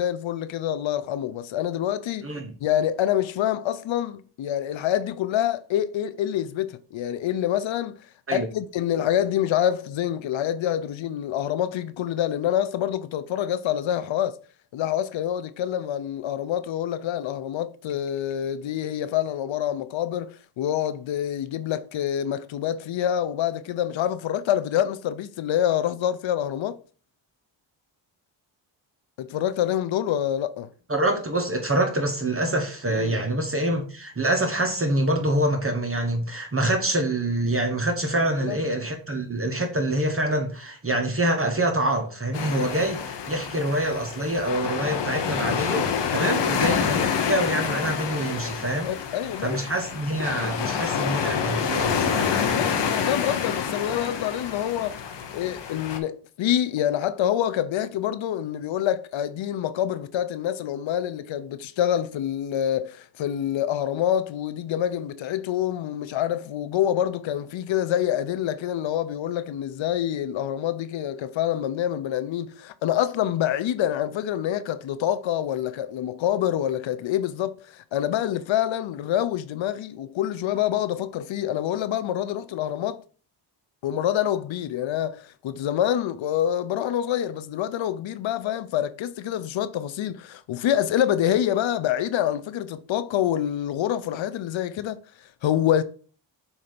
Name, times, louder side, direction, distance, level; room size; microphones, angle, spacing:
voice 1, 0.0-2.3 2.6-8.0 8.3-14.4 14.7-26.8 29.2-30.7 32.9-33.2 38.1-38.6 46.2-46.5 48.8-49.7 52.1-55.0 55.3-83.0 83.8-95.0 95.4-95.8, left 11 dB, 85° left, 0.6 m, -26 dB
voice 2, 30.9-48.9 49.4-52.8, right 1 dB, 30° right, 1.1 m, -26 dB
sound 1, 42.3-56.0, left 7 dB, 70° left, 0.9 m, -27 dB
7.0 x 2.7 x 5.0 m
cardioid pair, 55°, 45 cm